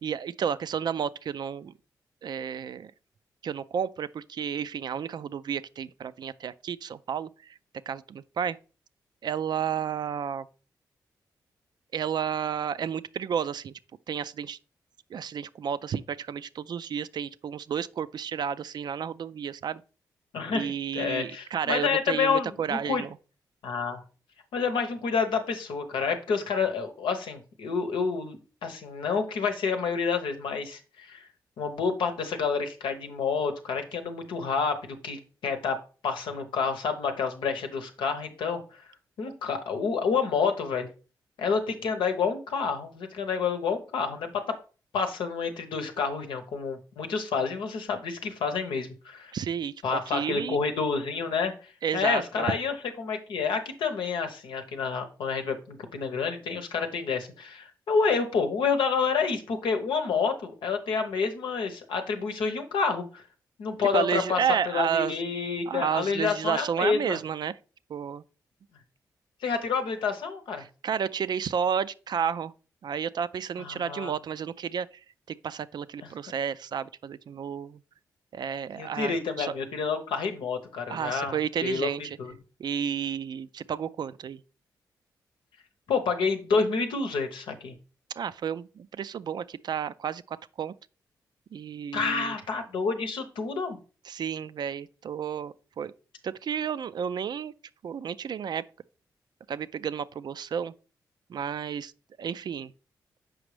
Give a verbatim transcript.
E a então, a questão da moto que eu não, eh, que eu não compro é porque, enfim, a única rodovia que tem pra vir até aqui de São Paulo, até a casa do meu pai, ela ela é muito perigosa, assim, tipo, tem acidente acidente com moto, assim, praticamente todos os dias, tem, tipo, uns dois corpos estirados, assim, lá na rodovia, sabe? É, E, cara, mas eu não é também tenho muita um, um coragem, cuidado. não. Ah, mas é mais um cuidado da pessoa, cara. É porque os caras, assim, eu, eu, assim, não que vai ser a maioria das vezes, mas uma boa parte dessa galera que cai de moto, cara, que anda muito rápido, que quer tá passando o carro, sabe, naquelas brechas dos carros. Então, um carro, uma moto, velho, ela tem que andar igual um carro. Você tem que andar igual, igual um carro, não é pra tá passando entre dois carros, não, como muitos fazem. Você sabe disso que fazem mesmo. Sim, tipo, Passar aquele aqui, corredorzinho, né? É, os exato. caras aí eu sei como é que é. Aqui também é assim, aqui na, quando a gente vai em Campina Grande, tem, os caras tem dessa. É o erro, pô. O erro da galera é isso, porque uma moto, ela tem as mesmas atribuições de um carro. Não Tipo, pode a, legis... ultrapassar é, pela as, direita, a as legislação é a legislação é a mesma. mesma, né? Tipo, Você já tirou a habilitação, cara? cara, eu tirei só de carro. Aí eu tava pensando em tirar de Ah, moto, mas eu não queria ter que passar pelo aquele processo, sabe? De fazer de novo. É, eu ah, tirei também a só... minha. Eu tirei logo carro e moto, cara. Eu Ah, você foi já tirei logo de inteligente. tudo. E você pagou quanto aí? Pô, paguei dois mil e duzentos aqui. Ah, foi um um preço bom. Aqui tá quase quatro conto. E Cara, tá doido isso tudo? sim, velho, tô. Foi. Tanto que eu, eu nem, tipo, nem tirei na época. Eu acabei pegando uma promoção, mas, enfim,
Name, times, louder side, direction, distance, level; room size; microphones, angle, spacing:
voice 1, 0.0-1.7 2.2-2.9 3.4-7.6 7.9-8.6 9.2-10.5 11.9-13.8 14.1-14.6 15.1-19.8 20.5-23.2 49.3-50.6 51.8-52.5 63.8-65.2 65.7-67.6 67.9-68.2 70.6-72.5 72.8-74.9 75.3-77.8 78.3-79.6 80.9-82.2 82.6-84.4 88.2-90.7 91.5-92.4 94.0-95.9 96.2-97.5 97.8-98.6 99.5-100.7 101.3-101.9 102.2-102.7, right 8 dB, 60° right, 0.3 m, -31 dB
voice 2, 20.3-20.7 20.9-23.0 23.6-24.0 24.5-31.3 31.6-35.8 36.0-38.6 39.2-40.9 41.4-44.5 44.9-49.3 49.8-63.2 63.6-64.4 64.7-67.2 69.4-70.6 73.6-74.1 76.0-76.1 78.8-81.4 81.6-81.9 82.2-82.3 85.9-87.8 91.9-93.8, left 5 dB, 80° left, 0.8 m, -29 dB
6.1 x 5.0 x 3.2 m
supercardioid pair, 45°, 8 cm